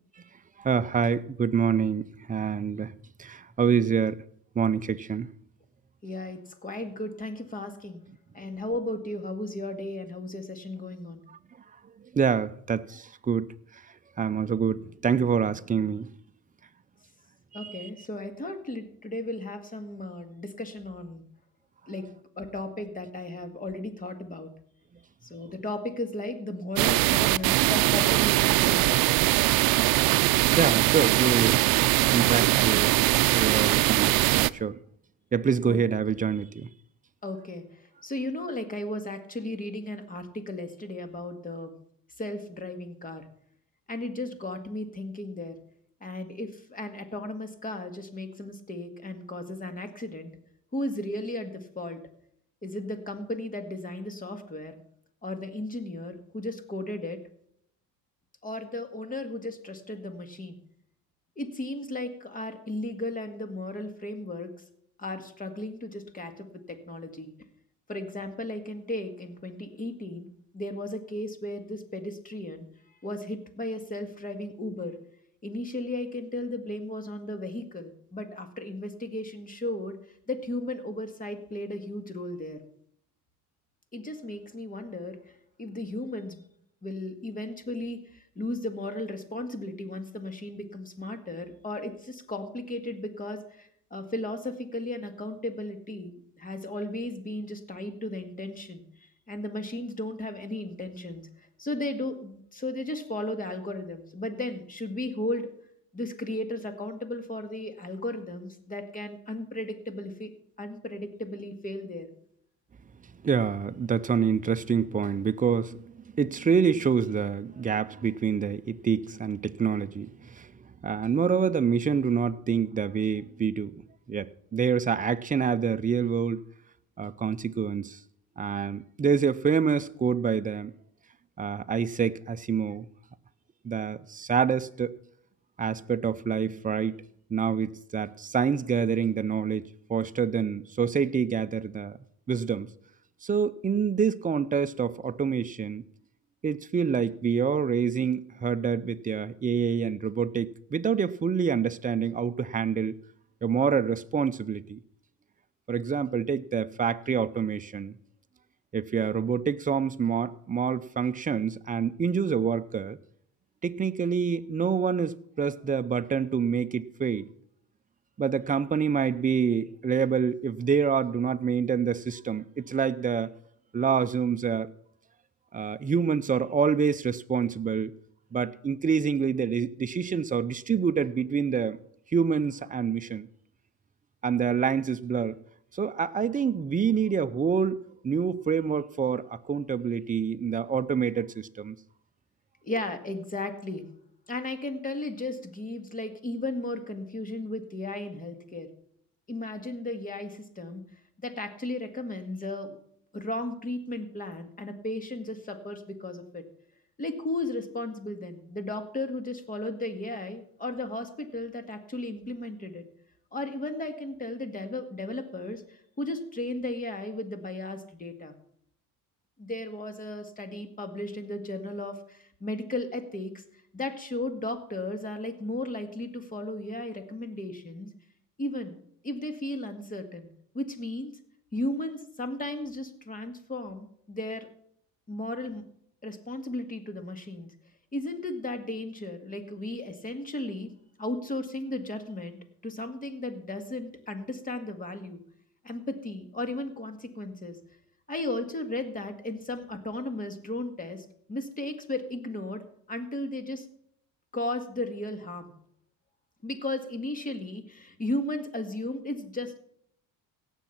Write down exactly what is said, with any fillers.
Uh, hi, good morning, and how is your morning section? Yeah, it's quite good. Thank you for asking. And how about you? How was your day and how's your session going on? Yeah, that's good. I'm also good. Thank you for asking me. Okay, so I thought li- today we'll have some uh, discussion on like a topic that I have already thought about. So the topic is like the modern environment that population change. Yeah, sure. You, in fact, you, you, uh, sure. Yeah, please go ahead. I will join with you. Okay. So, you know, like I was actually reading an article yesterday about the self driving car, and it just got me thinking there. And if an autonomous car just makes a mistake and causes an accident, who is really at the fault? Is it the company that designed the software, or the engineer who just coded it, or the owner who just trusted the machine? It seems like our illegal and the moral frameworks are struggling to just catch up with technology. For example, I can take in twenty eighteen, there was a case where this pedestrian was hit by a self driving Uber. Initially, I can tell the blame was on the vehicle, but after investigation showed that human oversight played a huge role there. It just makes me wonder if the humans will eventually lose the moral responsibility once the machine becomes smarter, or it's just complicated because uh, philosophically and accountability has always been just tied to the intention, and the machines don't have any intentions, so they do so they just follow the algorithms. But then should we hold these creators accountable for the algorithms that can unpredictably fa- unpredictably fail there? Yeah, that's an interesting point because it really shows the gaps between the ethics and technology. And moreover, the mission do not think the way we do. Yet there's a action have the real world uh, consequence. And there's a famous quote by the uh, Isaac Asimov: "The saddest aspect of life right now is that science gathering the knowledge faster than society gather the wisdoms." So in this context of automation, it feels like we are raising hurdle with the A I and robotic without a fully understanding how to handle a moral responsibility. For example, take the factory automation. If your robotics arms mal- malfunctions and injures a worker, technically no one is pressed the button to make it fail. But the company might be liable if they are do not maintain the system. It's like the law assumes uh, uh, humans are always responsible, but increasingly the de- decisions are distributed between the humans and mission, and the lines is blurred. So I, I think we need a whole new framework for accountability in the automated systems. Yeah, exactly. And I can tell it just gives like even more confusion with A I in healthcare. Imagine the A I system that actually recommends a wrong treatment plan and a patient just suffers because of it. Like, who is responsible then? The doctor who just followed the A I, or the hospital that actually implemented it? Or even I can tell the devel- developers who just train the A I with the biased data. There was a study published in the Journal of Medical Ethics that showed doctors are like more likely to follow A I recommendations even if they feel uncertain, which means humans sometimes just transform their moral m- responsibility to the machines. Isn't it that danger? Like we essentially outsourcing the judgment to something that doesn't understand the value, empathy, or even consequences. I also read that in some autonomous drone test, mistakes were ignored until they just caused the real harm. Because initially, humans assumed it's just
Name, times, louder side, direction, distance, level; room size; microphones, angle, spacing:
voice 1, 0.6-2.9 3.2-4.2 4.6-5.3 12.1-13.5 14.2-16.1 17.5-17.9 30.6-31.9 32.1-33.0 33.3-34.8 35.3-36.7 113.2-120.5 120.8-123.8 124.1-124.3 124.5-126.4 127.0-128.0 128.4-130.7 131.4-132.8 133.6-134.9 135.6-137.0 137.3-139.6 139.9-142.0 142.3-142.7 143.2-145.8 146.4-152.9 153.4-154.8 155.7-157.9 158.7-163.0 163.6-167.3 168.2-173.3 173.7-174.7 175.5-177.9 178.3-181.8 182.1-183.3 184.2-185.3 185.8-191.8, right 6 dB, 25° right, 0.6 m, -27 dB
voice 2, 6.0-8.0 8.3-11.2 17.5-21.2 21.9-22.1 22.4-24.5 25.2-29.0 35.7-35.8 37.2-41.8 42.2-43.3 43.9-45.6 46.0-50.3 50.7-52.0 52.6-54.8 55.2-57.2 58.4-60.6 61.4-64.5 65.0-67.3 67.9-70.3 70.5-72.7 73.0-75.0 75.4-80.0 80.3-82.6 83.9-86.4 86.8-105.5 105.9-110.3 110.6-112.1 192.6-193.9 194.3-198.7 199.3-200.8 201.2-202.8 203.1-206.4 207.0-212.8 213.3-218.3 219.4-223.4 223.7-227.9 228.4-228.8 229.0-230.3 230.5-231.1 231.5-234.5 235.1-235.6 236.0-237.5 237.9-240.7 241.0-245.2 245.6-247.6 248.1-253.7 254.3-255.5 256.4-259.6, left 1 dB, 25° left, 1.9 m, -35 dB
sound 1, 26.8-34.5, right 20 dB, 80° right, 0.5 m, -21 dB
17.0 x 7.3 x 5.9 m
cardioid pair, 110°, 35 cm